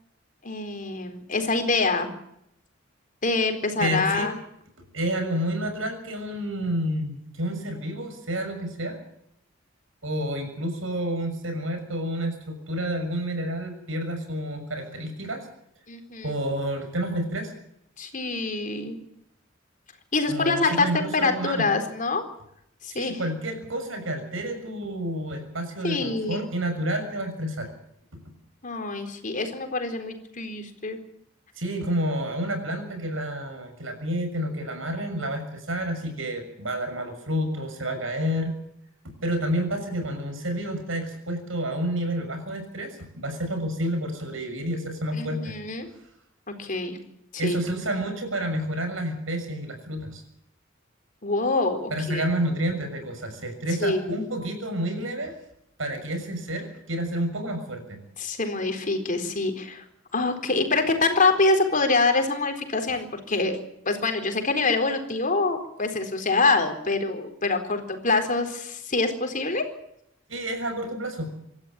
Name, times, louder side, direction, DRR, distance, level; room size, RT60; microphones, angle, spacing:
voice 1, 0.4-2.1 3.2-4.3 15.9-16.4 18.0-19.0 20.1-22.2 22.8-23.2 25.8-26.5 28.6-31.0 45.1-45.9 46.6-47.0 47.4-47.6 51.2-52.2 53.8-54.1 58.2-59.8 60.1-63.6 63.9-69.6, left 3 dB, 45° left, 6 dB, 4.1 m, -25 dB
voice 2, 3.8-4.3 4.9-9.0 10.0-15.5 16.2-17.5 20.3-21.7 22.9-27.7 28.1-28.2 31.6-38.5 39.0-45.5 47.4-50.2 51.9-55.3 55.8-58.0 70.3-71.3, right 1 dB, 85° right, 6 dB, 6.7 m, -29 dB
27.0 x 13.0 x 9.0 m, 0.76 s
head